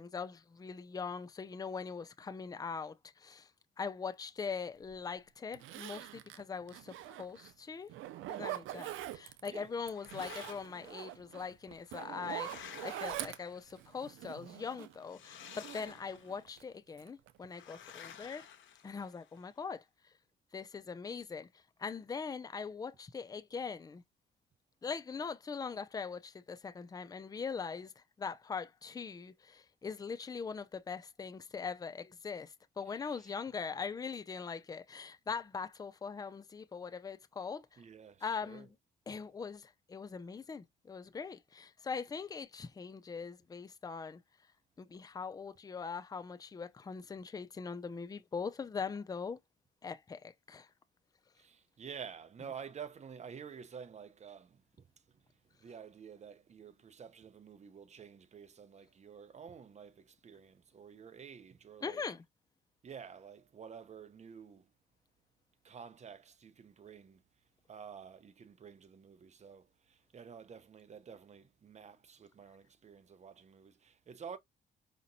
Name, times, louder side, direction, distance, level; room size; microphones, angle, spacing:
voice 1, 0.0-3.5 3.8-7.9 8.3-18.5 18.8-19.8 20.5-24.0 24.8-37.8 38.2-38.8 39.1-44.2 44.8-49.4 49.8-50.7 61.8-62.2, left 5 dB, 20° left, 0.4 m, -42 dB
Zipper (clothing), 4.9-5.0 5.5-7.5 7.9-9.5 9.9-15.0 15.4-16.6 17.0-17.5 17.8-17.9, right 13 dB, 85° right, 0.4 m, -44 dB
sound 1, 9.7-11.0 11.8-13.9 15.0-16.4 17.5-19.4, left 9 dB, 75° left, 1.0 m, -53 dB
voice 2, 37.8-38.6 51.4-54.9 55.6-62.0 62.8-64.6 65.6-67.2 67.7-74.4, right 7 dB, 35° right, 0.7 m, -50 dB
5.0 x 2.9 x 2.6 m
cardioid pair, 90°, 20 cm